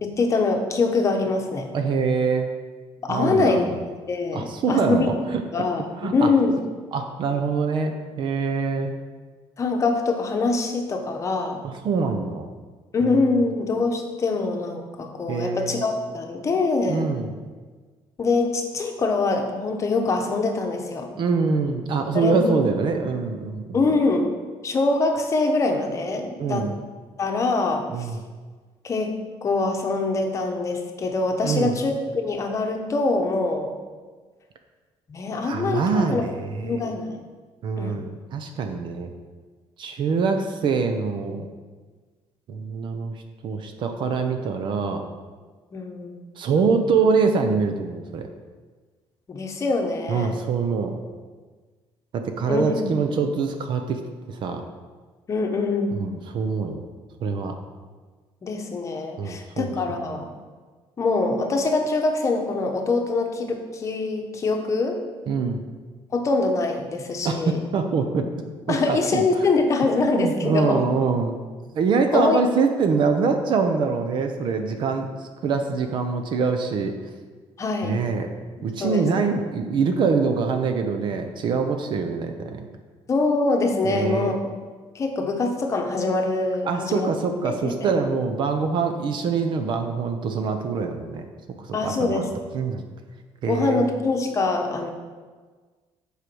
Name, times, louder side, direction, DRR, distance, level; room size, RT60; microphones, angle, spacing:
voice 1, 0.0-1.7 3.0-3.7 4.1-5.1 5.5-5.8 6.1-6.5 9.6-11.6 12.9-17.1 18.2-21.1 22.1-22.6 23.7-24.3 24.6-26.7 27.2-28.1 28.8-29.1 29.4-33.7 35.1-36.2 36.6-37.2 37.8-38.0 45.7-46.2 49.3-50.4 52.5-52.9 55.3-56.0 58.4-60.3 61.0-65.0 66.1-67.6 68.7-70.8 72.1-72.4 77.6-78.0 78.8-79.1 83.1-84.5 84.9-87.1 87.4-87.9 91.7-92.3 93.4-94.9, left 3 dB, 30° left, 4 dB, 1.0 m, -24 dB
voice 2, 1.7-2.5 3.1-3.7 4.3-5.6 6.0-6.3 6.9-8.9 11.6-12.5 13.0-13.3 15.3-15.8 16.9-17.3 21.2-23.8 26.4-26.7 27.9-28.2 31.4-31.7 35.4-36.8 37.6-39.1 39.8-41.5 42.5-43.1 43.4-45.0 46.4-48.3 50.1-51.0 52.1-54.0 54.3-54.6 55.9-56.8 57.2-57.6 59.2-60.0 65.3-65.6 67.2-68.3 68.7-69.5 70.1-71.4 71.7-77.0 77.8-78.3 78.6-82.7 83.8-84.3 86.6-91.3 91.6-92.3 92.5-92.8 93.4-93.8, right 5 dB, 50° right, 6 dB, 0.7 m, -24 dB
8.0 x 5.0 x 6.1 m, 1.4 s
cardioid pair, 155°, 10 cm